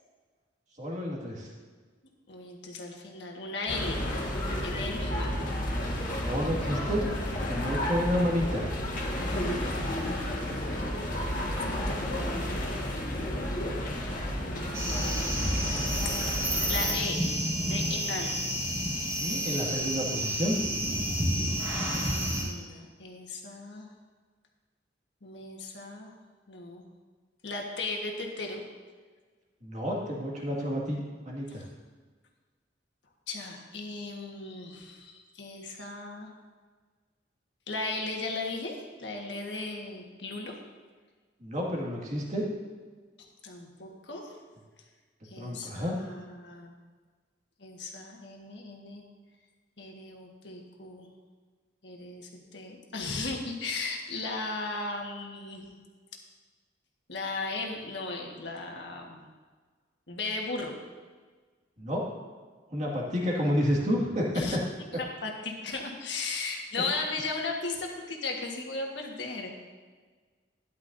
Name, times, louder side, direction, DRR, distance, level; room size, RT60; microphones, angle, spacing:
voice 1, 0.8-1.5 6.2-7.0 7.5-8.7 19.2-20.6 29.6-31.0 31.2-31.7 41.4-42.5 45.4-46.0 61.8-62.0 62.7-64.6, equal, 40° right, -2 dB, 2.1 m, -30 dB
voice 2, 2.3-4.0 4.6-5.3 9.4-10.2 11.1-12.7 14.4-15.6 16.4-17.2 17.6-18.4 21.6-23.9 25.2-26.1 26.5-26.8 27.4-28.6 31.5-31.6 33.3-36.3 37.7-40.5 43.4-44.3 45.2-46.7 47.6-49.0 49.8-51.1 51.8-55.7 57.1-59.2 60.1-60.7 64.3-64.6 64.9-69.5, left 3 dB, 70° left, 0 dB, 1.5 m, -37 dB
sound 1, 3.7-16.9, equal, 45° left, 1.7 m, -31 dB
sound 2, 14.7-22.4, equal, 20° right, 3.3 m, -30 dB
12.5 x 10.5 x 2.7 m, 1.5 s
head